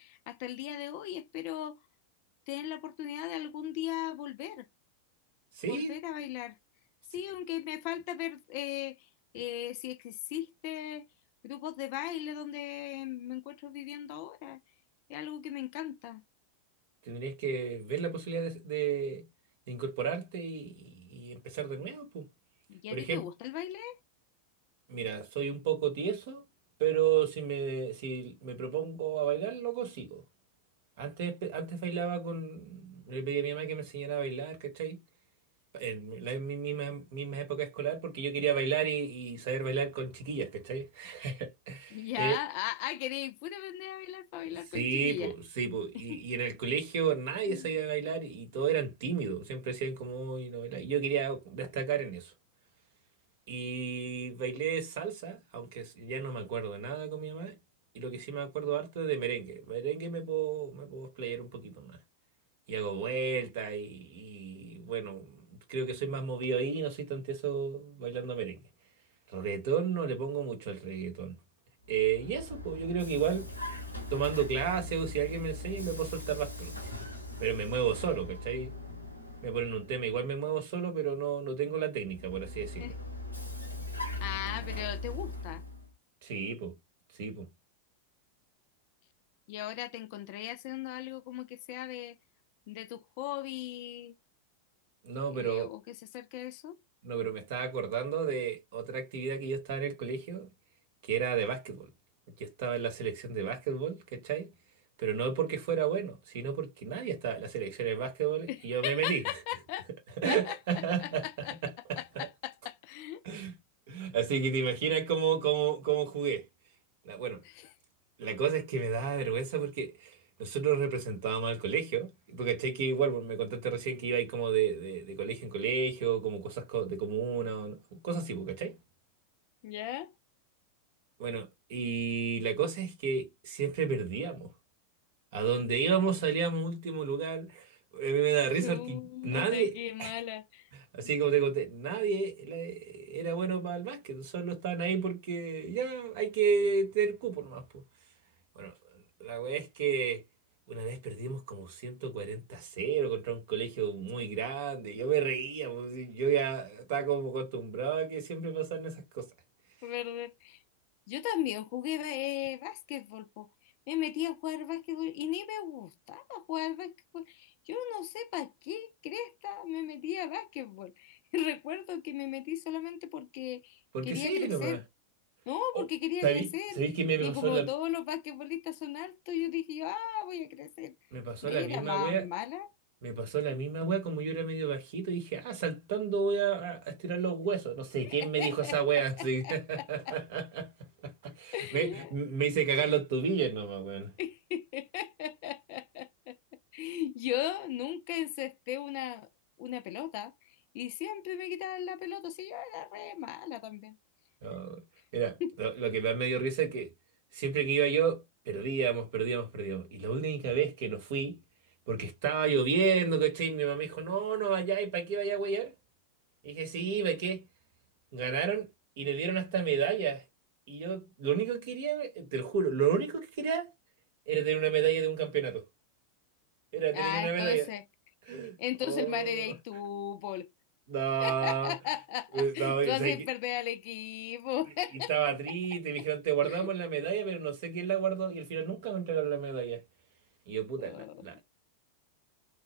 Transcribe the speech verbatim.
hasta el día de hoy. Espero tener la oportunidad de algún día volver, ¿sí? volver a bailar. Sí, aunque me falta ver eh, eh, si existe grupos de baile donde me encuentro viviendo ahora. Es algo que me encanta. Tendrías que ver la posibilidad de, de, de incorporarte y, y empezar de nuevo, pues. ¿Y a ti te gusta el baile? Mira, soy un poco tieso, pero si me, si me propongo a bailar, lo consigo. Antes, antes bailaba con... Le pedí a mi mamá que me enseñara a bailar, ¿cachai? En la misma, misma época escolar, porque yo quería bailar y, y saber bailar con chiquillas, ¿cachai? Ya, eh, ah, queréis pura aprender a bailar para bailar con sí, chiquillas. Po, sí, po. Y, y en el colegio nadie sabía bailar y todos eran tímidos, siempre decían como, y no bailar. Y yo quería destacar en eso. Y bailé salsa, aunque ya no me acuerdo de nada con mi mamá, y lo que sí me acuerdo harto es de merengue. Merengue me puedo, me puedo explayar un poquito más. Y hago vueltas y, y bueno... Creo que soy más movido ahí y no soy tan tieso bailando merengue. Reggaetón no le pongo mucho al reggaetón. Eh, y eso, pues yo creo que igual tomando clases o si alguien me enseña me puedo soltar bastante. Pero me muevo solo, ¿cachai? Me ponen un tema, igual me muevo solo, pero no, no tengo la técnica, por así decirlo. Ah, pero ¿te gusta? Sí, pues, sí, pues. ¿Y ahora te encontrarías haciendo algo como que sea de, de tu hobby? No, pero... Eh, ¿O que se acerque a eso? No, pero me estaba acordando de otra actividad que yo estaba en el colegio, que era de básquetbol. Yo estaba en la selección de básquetbol, ¿cachai? Pero no porque fuera bueno, sino porque nadie estaba en la selección de básquetbol y yo me metí. Así que te imaginas cómo, cómo, cómo jugué. Bueno, la cosa es que me daba vergüenza porque... Nosotros representábamos al colegio, porque ¿cachai? Que igual me contaste recién que iba ahí como de, de, de colegio en colegio, como cosas de comuna, cosas así, ¿cachai? ¿Ya? Yeah. Bueno, y la cosa es que siempre perdíamos. A donde íbamos salíamos último lugar. A mí me da risa porque uh, nadie... ¡Qué mala! Así como te conté, nadie era bueno para el básquet, solo estaban ahí porque ya hay que tener cupo nomás, pues. Bueno, la wea es que una vez perdimos como ciento cuarenta a cero contra un colegio muy grande. Yo me reía, pues, yo ya estaba como acostumbrado a que siempre pasaban esas cosas. ¿Verdad? Yo también jugué eh, básquetbol, po. Me metí a jugar básquetbol y ni me gustaba jugar básquetbol. Yo no sé para qué cresta me metí a básquetbol. Recuerdo que me metí solamente porque, porque quería sí, crecer. No, No, porque quería ¿sabéis, crecer. ¿sabéis que me pasó y como la... todos los basquetbolistas son altos, yo dije, ah, voy a crecer. Me pasó la misma wea. Mala. Me pasó la misma wea, como yo era medio bajito, y dije, ah, saltando voy a, a estirar los huesos. No sé quién me dijo esa wea. Sí. me, me hice cagar los tobillos nomás, weón. Yo nunca encesté una, una pelota, y siempre me quitaban la pelota, así yo era re mala también. No, era, lo, lo que más me dio risa es que siempre que iba yo, perdíamos, perdíamos, perdíamos. Y la única vez que no fui, porque estaba lloviendo, ¿cachai? Y mi mamá me dijo, no, no vayáis, ¿para qué vaya a huellar? Y dije, sí, ¿para qué? Ganaron y le dieron hasta medallas. Y yo, lo único que quería, te lo juro, lo único que quería era tener una medalla de un campeonato. Era tener ah, una medalla. Entonces, entonces oh. madre tú, Paul. No, no, tú haces perder al equipo. Y estaba triste, me dijeron, te guardamos la medalla, pero no sé quién la guardó, y al final nunca me entregaron la medalla. Y yo, puta, la, la,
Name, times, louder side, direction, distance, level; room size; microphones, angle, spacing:
voice 1, 0.0-1.8 2.5-4.7 5.7-6.6 7.1-9.1 9.3-11.0 11.4-14.6 15.1-16.2 22.7-24.0 41.9-45.3 46.1-46.2 47.5-47.7 82.8-82.9 84.2-85.6 89.5-92.2 92.7-94.2 95.3-96.8 108.5-109.9 110.2-111.6 112.0-113.2 117.4-117.7 129.6-130.1 138.6-140.7 159.8-160.6 161.1-163.5 163.9-173.8 174.1-174.8 175.5-176.8 177.2-180.9 181.4-182.7 188.0-190.2 191.5-192.1 194.2-196.4 196.7-199.3 199.6-203.9 205.4-205.5 226.9-227.8 228.3-230.5 231.2-235.1 235.5-235.6 236.4-236.7 240.8-241.4, left 13 dB, 45° left, 0.3 m, -37 dB
voice 2, 5.6-6.0 17.1-19.2 19.7-22.3 22.9-23.2 24.9-26.4 26.8-30.2 31.0-35.0 35.7-42.4 44.7-52.3 53.5-57.5 57.9-62.0 62.7-68.6 69.3-71.3 71.9-73.5 74.1-76.7 77.4-78.7 79.4-82.9 86.2-86.7 87.2-87.5 95.0-95.7 97.0-100.5 101.1-101.9 102.4-104.5 105.0-109.2 110.2-111.3 111.6-111.7 112.2-112.3 113.2-113.5 113.9-116.4 117.0-117.4 118.2-128.8 131.2-134.5 135.3-139.7 140.0-140.1 140.9-147.6 148.6-148.7 149.2-150.2 150.7-159.3 173.9-174.8 175.7-175.8 176.2-176.5 176.7-177.7 181.1-182.3 183.0-190.7 191.0-194.1 204.4-204.8 205.1-206.9 207.3-211.4 211.9-215.7 216.4-217.5 218.1-218.7 219.0-220.2 220.7-223.7 224.3-225.6 226.7-227.7 228.3-228.6 228.8-229.4 230.9-231.7 232.3-233.2 235.1-239.8 240.5-241.4, right 7 dB, 55° right, 0.9 m, -32 dB
Vehicle, 71.8-80.3 82.0-85.9, left 2 dB, 90° left, 0.8 m, -40 dB
3.0 x 2.1 x 3.0 m
figure-of-eight pair, 90°, 0 cm